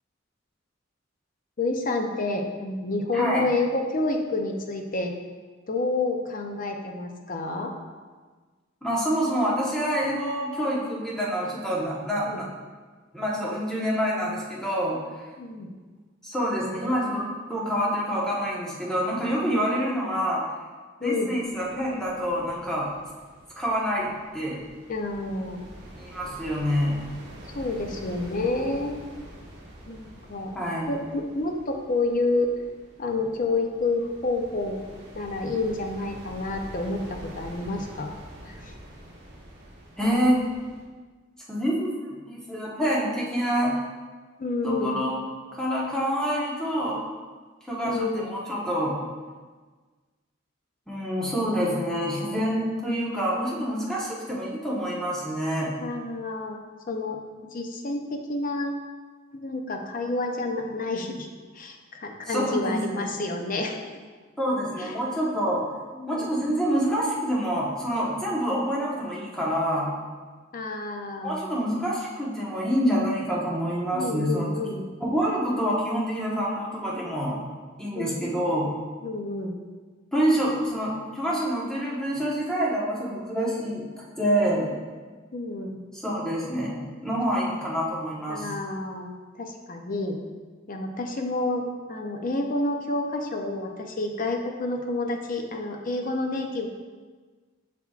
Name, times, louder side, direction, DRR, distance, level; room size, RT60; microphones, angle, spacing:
voice 1, 1.6-5.1 5.7-7.7 12.2-12.4 15.4-15.7 19.5-19.6 21.0-21.3 24.9-25.6 27.5-29.0 29.9-30.5 30.9-32.5 33.0-34.8 35.1-38.1 38.5-38.7 44.4-45.0 47.8-48.3 55.8-56.6 56.9-57.2 57.4-58.8 59.3-61.3 61.5-63.8 64.8-65.0 65.9-66.3 70.5-71.4 73.9-74.9 77.9-78.2 79.0-79.5 85.3-85.8 88.3-90.2 90.7-91.6 91.9-96.7, left 2 dB, 45° left, 4 dB, 0.6 m, -29 dB
voice 2, 3.1-3.4 8.8-12.5 13.1-15.0 16.2-20.4 21.0-22.9 23.6-24.6 25.9-27.0 30.5-30.9 40.0-40.4 41.5-43.7 44.6-45.2 45.5-47.0 47.7-49.0 50.9-55.7 62.3-63.1 64.4-65.6 66.1-69.9 71.2-74.5 75.1-77.4 77.8-78.7 80.1-83.8 84.2-84.7 85.9-86.7 87.0-88.5, equal, 5° left, -6 dB, 1.2 m, -27 dB
sound 1, 21.4-40.8, equal, 60° right, 1.4 m, -46 dB
6.9 x 6.0 x 2.5 m, 1.4 s
head